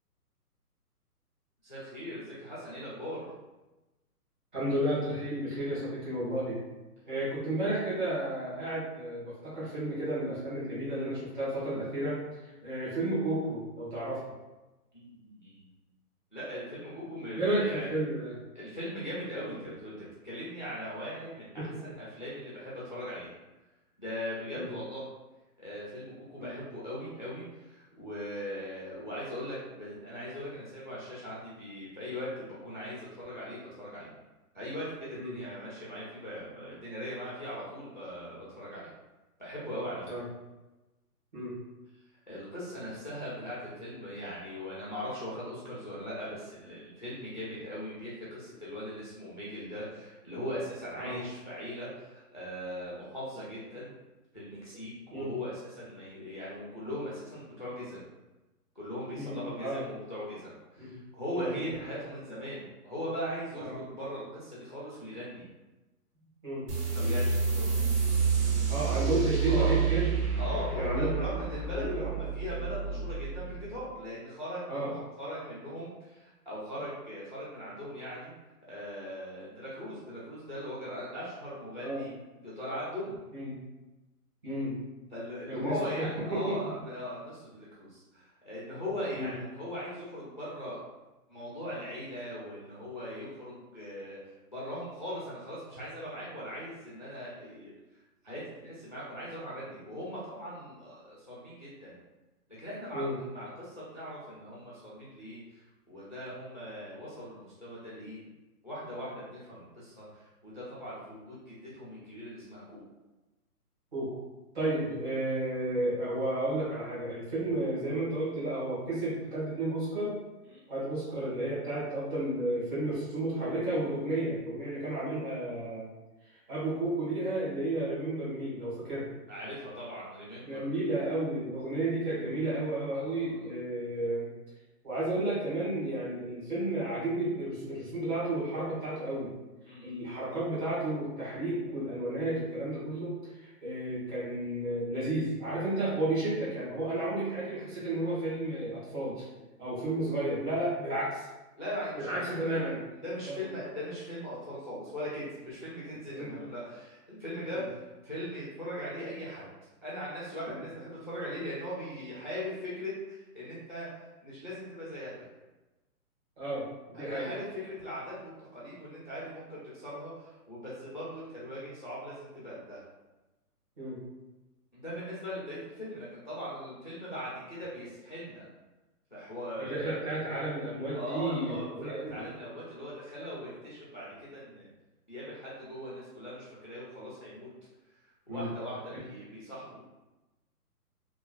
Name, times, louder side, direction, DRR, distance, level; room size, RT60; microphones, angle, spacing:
voice 1, 1.6-3.3 13.9-14.1 14.9-15.7 16.3-17.9 18.5-23.3 24.0-25.1 25.6-34.1 34.5-38.9 39.4-40.1 42.3-53.9 54.3-58.0 58.8-65.5 66.9-67.7 68.9-69.7 70.4-78.3 78.7-82.1 82.4-83.2 85.1-90.8 91.3-94.2 94.5-97.7 98.2-102.0 102.6-108.2 108.6-112.8 120.5-120.6 129.3-130.9 132.9-133.4 139.7-140.0 151.6-152.7 152.9-159.4 159.8-165.2 166.9-172.8 174.7-178.5 179.1-180.0 180.9-184.7 185.1-187.5 188.3-189.8, equal, 35° left, -9 dB, 0.4 m, -40 dB
voice 2, 4.5-6.6 7.0-14.2 17.4-18.3 21.6-21.8 24.5-24.7 26.4-26.5 35.1-35.4 40.1-40.2 41.3-41.5 51.0-51.2 55.1-55.3 59.1-59.8 60.8-61.0 61.4-61.6 63.6-63.7 66.4-66.6 68.5-70.3 70.8-71.1 71.8-72.1 74.7-74.9 81.8-82.1 83.3-83.5 84.4-84.8 85.4-86.5 89.1-89.3 102.9-103.2 113.9-114.2 114.5-120.2 120.7-125.9 126.3-129.1 130.4-134.3 134.8-139.3 139.8-149.3 149.6-151.3 152.0-152.8 153.3-153.4 156.1-156.4 157.5-157.6 160.5-160.6 166.4-167.3 173.8-174.0 179.6-182.2 188.3-188.5, right 1 dB, 30° right, -9 dB, 1.3 m, -32 dB
Bassic Noise Sweep, 66.7-73.8, right 5 dB, 85° right, 1.0 m, -29 dB
3.1 x 2.2 x 2.3 m, 1.1 s
hypercardioid pair, 165°, 46 cm